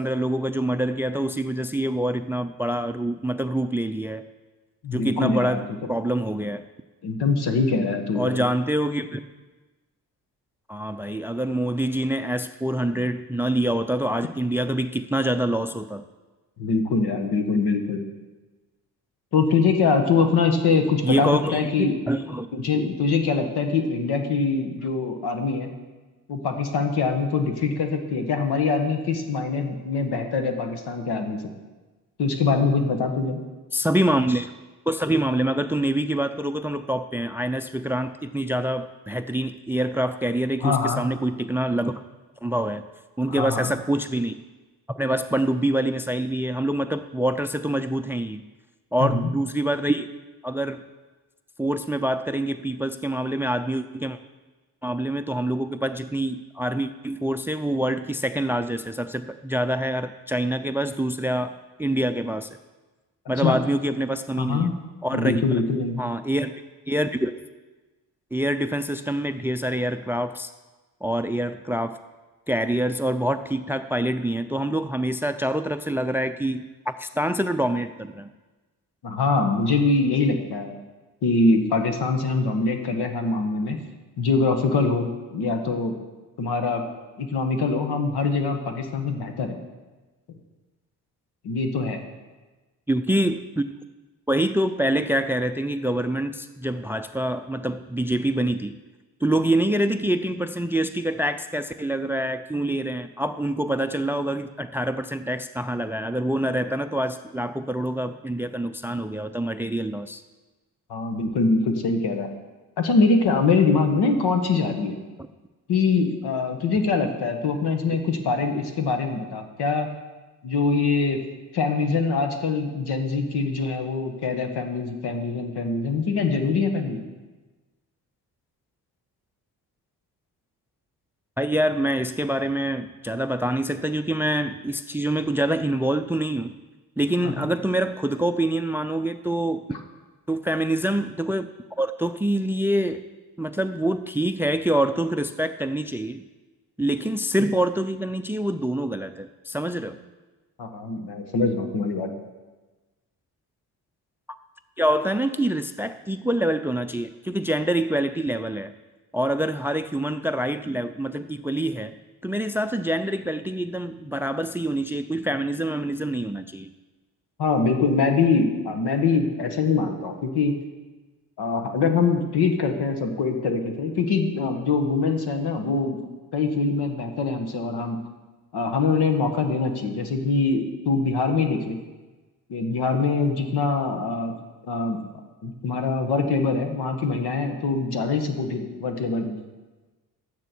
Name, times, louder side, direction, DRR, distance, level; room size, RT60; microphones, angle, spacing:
voice 1, 0.0-4.2 4.9-5.6 5.9-6.6 8.2-9.2 10.7-16.0 21.0-22.5 33.7-34.5 34.9-42.0 42.4-42.8 43.2-44.4 44.9-48.4 48.9-50.1 50.4-50.8 51.6-54.2 54.8-61.5 61.8-62.5 63.3-64.7 65.0-65.6 66.0-66.5 66.9-67.3 68.3-70.5 71.0-72.0 72.5-78.3 92.9-93.7 94.3-98.8 99.2-110.2 131.4-136.5 137.0-139.6 140.3-141.5 141.8-143.0 143.4-146.2 146.8-150.0 154.8-158.7 159.1-161.9 162.2-166.7, right 1 dB, 5° right, 11 dB, 0.4 m, -25 dB
voice 2, 4.8-5.6 7.0-8.4 16.6-18.0 19.3-22.0 22.5-25.7 26.3-31.5 32.2-33.4 40.6-41.0 43.3-43.7 49.0-49.3 63.4-63.6 64.4-64.8 65.1-66.0 79.0-80.7 81.2-83.8 84.2-85.9 86.4-86.8 87.2-89.6 91.4-92.0 110.9-112.3 112.8-115.0 115.7-119.9 120.4-121.2 121.5-127.1 137.2-137.5 150.6-152.2 167.4-170.5 171.4-176.0 176.3-178.0 178.5-181.8 182.5-184.3 184.6-185.0 185.4-189.3, left 4 dB, 75° left, 5 dB, 1.5 m, -23 dB
12.0 x 9.1 x 4.5 m, 1.2 s
cardioid pair, 70°, 40 cm